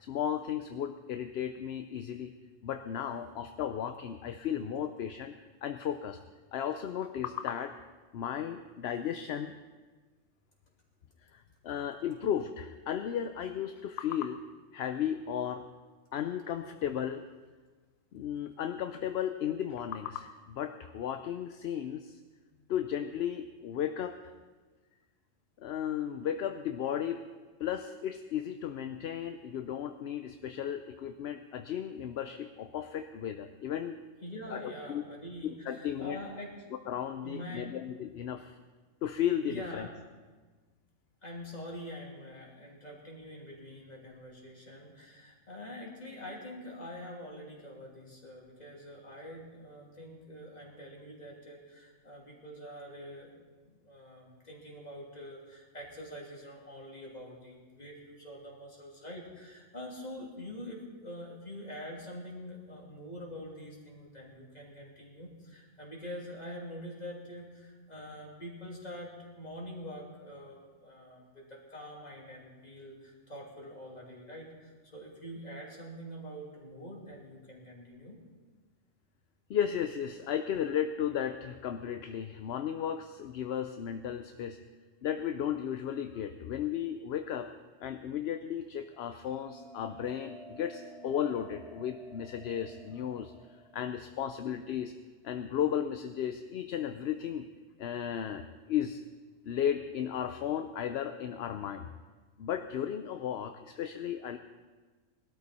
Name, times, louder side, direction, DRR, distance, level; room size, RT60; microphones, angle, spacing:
voice 1, 0.0-2.3 2.6-6.2 6.5-7.7 8.1-9.6 11.2-14.4 14.7-15.6 16.1-17.2 18.1-22.2 22.7-24.3 25.6-27.2 27.6-34.0 34.5-35.0 35.4-36.2 36.9-38.6 39.0-39.9 79.5-84.6 85.0-87.5 87.8-94.9 95.2-97.5 97.8-99.0 99.4-101.8 102.4-104.4, left 9 dB, 60° left, 8 dB, 0.8 m, -35 dB
voice 2, 34.2-36.5 37.2-37.8 39.4-39.9 41.2-78.2, equal, 30° left, -3 dB, 3.0 m, -45 dB
Bell, 89.2-94.3, right 1 dB, 65° right, 4.3 m, -51 dB
19.5 x 12.5 x 4.2 m, 1.3 s
omnidirectional pair, 1.3 m